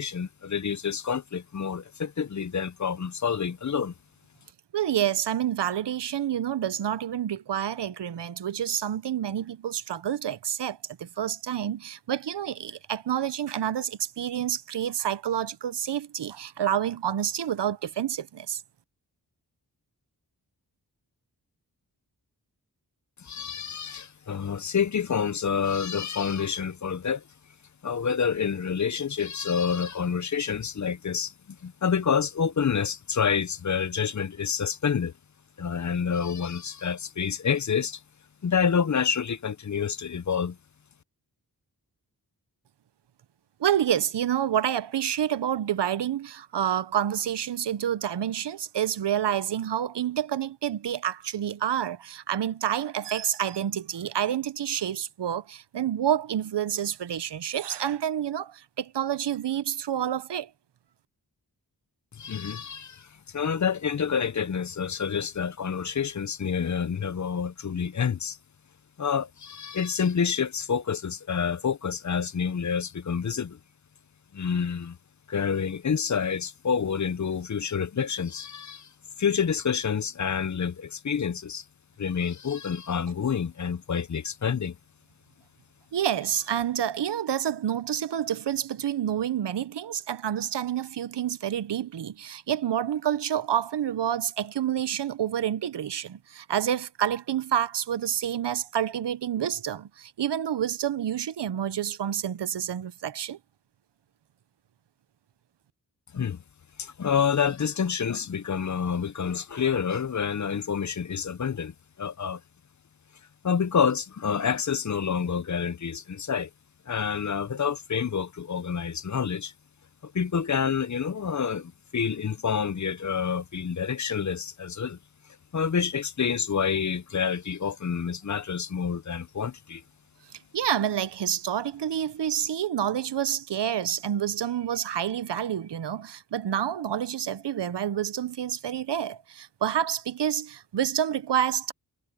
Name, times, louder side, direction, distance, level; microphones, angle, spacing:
voice 1, 0.0-3.9 23.2-27.2 27.8-35.1 35.6-38.0 38.4-40.6 62.1-68.4 69.0-73.6 74.3-75.0 75.3-78.9 79.2-81.6 82.0-84.8 106.1-106.4 106.8-112.4 113.4-116.5 116.9-119.5 120.0-125.0 125.5-129.8, left 7 dB, 45° left, 0.6 m, -28 dB
voice 2, 4.7-18.6 43.6-60.5 85.9-103.4 130.5-141.7, right 10 dB, 80° right, 0.7 m, -28 dB
wide cardioid pair, 65°, 41 cm